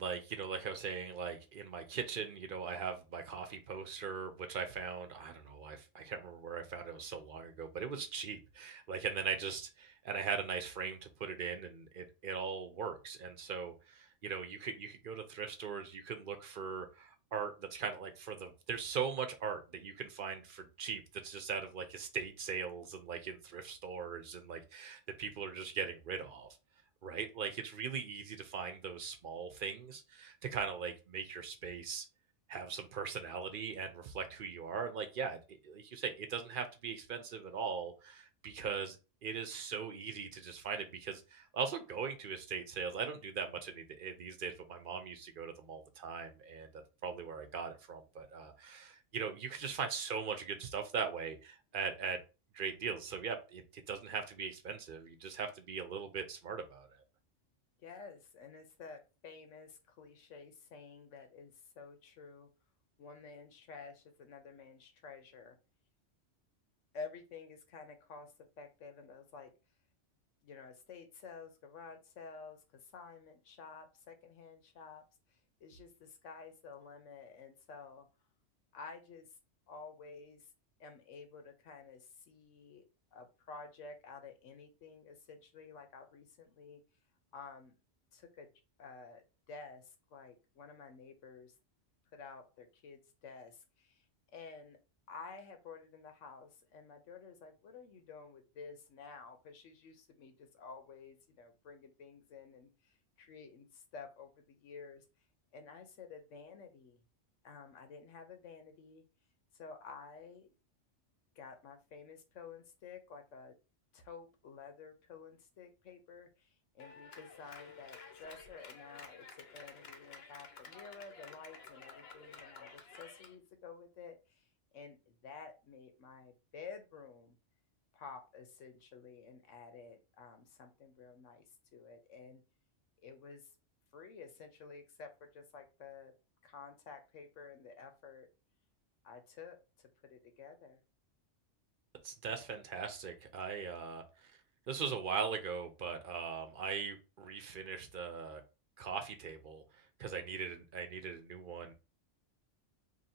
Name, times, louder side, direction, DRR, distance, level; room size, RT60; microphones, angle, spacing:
voice 1, 0.0-26.5 27.0-32.1 32.5-39.0 39.2-52.2 52.5-56.9 142.0-144.3 144.7-148.4 148.8-151.7, right 6 dB, 55° right, 7 dB, 0.7 m, -40 dB
voice 2, 57.8-62.5 63.0-65.6 66.9-69.5 70.4-75.0 75.3-78.1 78.7-79.4 79.7-80.5 80.8-82.8 83.1-86.8 87.3-87.8 88.1-88.5 88.8-91.5 92.1-94.0 94.3-94.8 95.1-105.0 105.5-107.0 107.4-109.0 109.5-110.5 111.4-113.5 113.9-124.5 124.7-127.4 127.9-131.4 131.7-132.4 133.0-133.5 133.9-136.1 136.4-138.3 139.0-140.8, left 5 dB, 90° left, 6 dB, 1.2 m, -52 dB
Clapping, 116.8-123.3, left 5 dB, 60° left, 0.9 m, -53 dB
2.9 x 2.7 x 4.2 m, 0.30 s
omnidirectional pair, 1.2 m